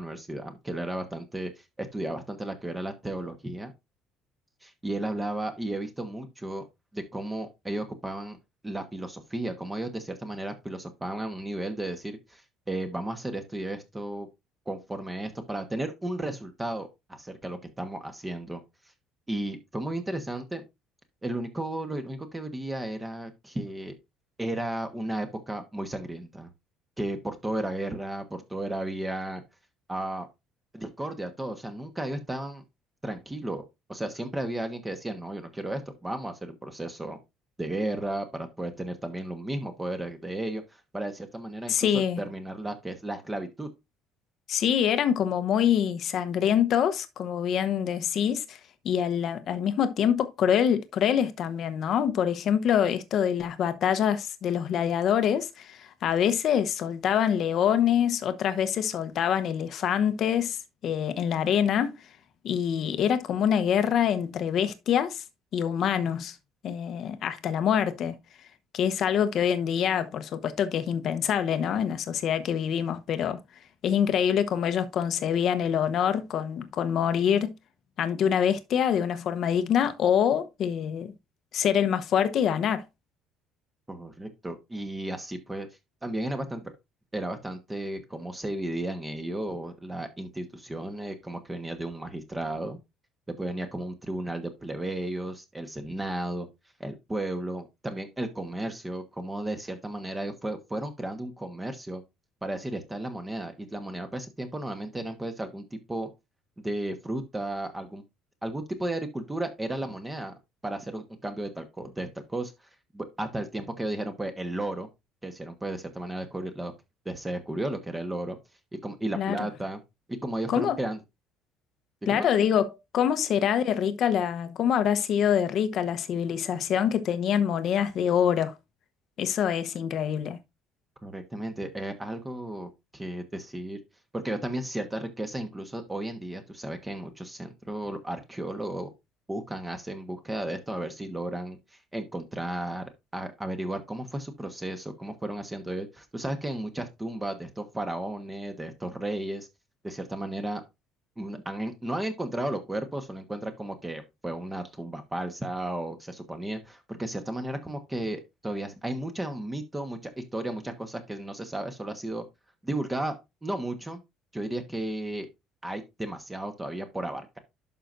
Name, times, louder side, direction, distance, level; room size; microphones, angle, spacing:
voice 1, 0.0-1.5 1.8-3.7 4.6-6.6 6.9-8.4 8.6-12.4 12.7-14.3 14.7-18.6 19.3-20.6 21.2-23.9 24.4-26.5 27.0-29.4 29.9-30.3 30.7-32.6 33.0-33.6 33.9-37.2 37.6-41.9 42.2-43.7 83.9-85.7 86.0-86.7 87.1-92.8 93.4-96.5 96.8-102.0 102.4-106.1 106.6-108.0 108.4-110.4 110.6-112.5 112.9-114.9 115.2-116.7 117.0-118.4 118.8-119.8 120.2-121.0 122.1-122.3 131.0-133.8 134.1-138.9 139.3-141.6 141.9-149.5 149.8-150.6 151.2-162.2 162.6-163.2 163.4-164.0 164.3-165.3 165.6-167.4, right 1 dB, 10° right, 1.2 m, -34 dB
voice 2, 41.7-42.3 44.5-48.6 48.8-62.0 62.4-65.2 65.5-66.4 66.6-68.2 68.7-73.4 73.8-77.5 78.0-81.1 81.5-82.9 119.2-119.4 120.5-120.8 122.1-128.6 129.2-130.4, left 8 dB, 45° left, 0.9 m, -25 dB
11.5 x 5.8 x 2.6 m
cardioid pair, 150°, 0 cm